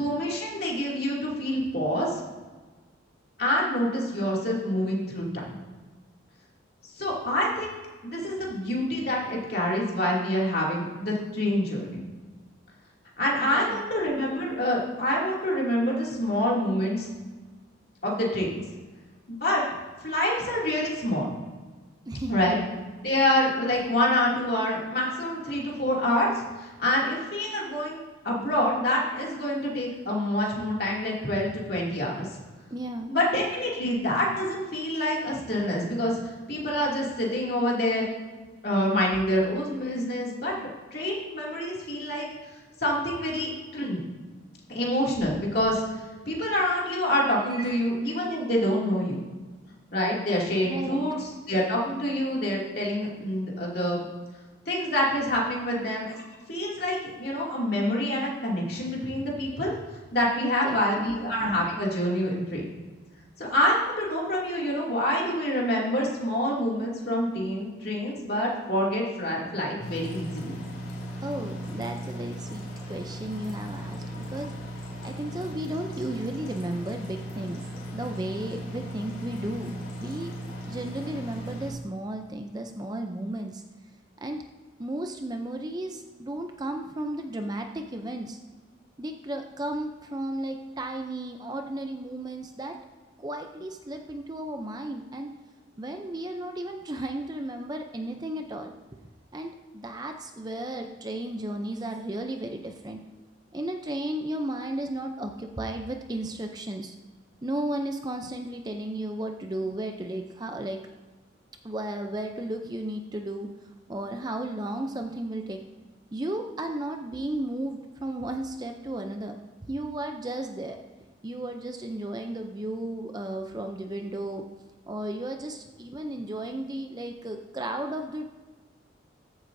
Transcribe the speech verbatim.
Permission they give you to feel pause and notice yourself moving through time. So I think this is the beauty that it carries while we are having the train journey. And I want to remember, uh, I want to remember the small moments of the trains. But flights are really small, right? They are like one hour, two hour, maximum three to four hours. And if we are going abroad, that is going to take a much more time, like twelve to twenty hours. Yeah. But definitely that doesn't feel like a stillness because people are just sitting over there, uh, minding their own business. But train memories feel like something very emotional because people around you are talking to you even if they don't know you, right? They are sharing Right. foods, they are talking to you, they are telling mm, uh, the things that is happening with them. Feels like, you know, a memory and a connection between the people that we have while we are having a journey in train. So I want to know from you, you know, why do we remember small moments from train, trains but forget fri- flight very easily? Oh, that's a very sweet question you have asked because I think so. We don't usually remember big things the way we think we do. We generally remember the small things, the small moments, and most memories don't come from the dramatic events. They cr- come from like tiny, ordinary moments that quietly slip into our mind, and when we are not even trying to remember anything at all. And that's where train journeys are really very different. In a train, your mind is not occupied with instructions. No one is constantly telling you what to do, where to like, how, like, where, where to look you need to do, or how long something will take. You are not being moved from one step to another. You are just there. You are just enjoying the view uh, from the window, or you are just even enjoying the like uh, crowd of the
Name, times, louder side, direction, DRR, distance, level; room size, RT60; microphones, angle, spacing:
voice 1, 0.0-2.2 3.4-5.6 7.0-7.8 8.0-12.0 13.2-17.1 18.0-18.6 19.3-19.6 20.0-21.3 22.3-22.6 23.0-28.0 28.2-32.3 33.1-36.2 36.5-38.1 38.6-42.3 42.8-44.0 44.7-46.0 46.3-49.2 49.9-54.1 54.7-56.2 56.5-59.7 60.1-62.7 63.4-70.5, left 1 dB, 50° left, -4 dB, 2.5 m, -27 dB
voice 2, 13.4-13.8 22.1-22.4 32.7-33.1 47.5-47.8 48.1-48.2 50.6-51.0 60.4-61.1 71.2-74.5 75.0-77.6 77.9-79.8 80.0-80.3 80.7-83.6 84.2-84.4 84.8-88.4 89.0-92.7 93.2-95.3 95.8-98.7 99.3-103.0 103.5-106.9 107.4-110.8 111.6-113.5 113.9-115.6 116.1-119.4 119.7-120.8 121.2-124.4 124.9-128.3, right 1 dB, 20° right, 5 dB, 0.5 m, -34 dB
sound 1, 69.8-81.7, equal, 85° left, 3.1 m, -37 dB
14.0 x 7.8 x 2.7 m, 1.3 s
head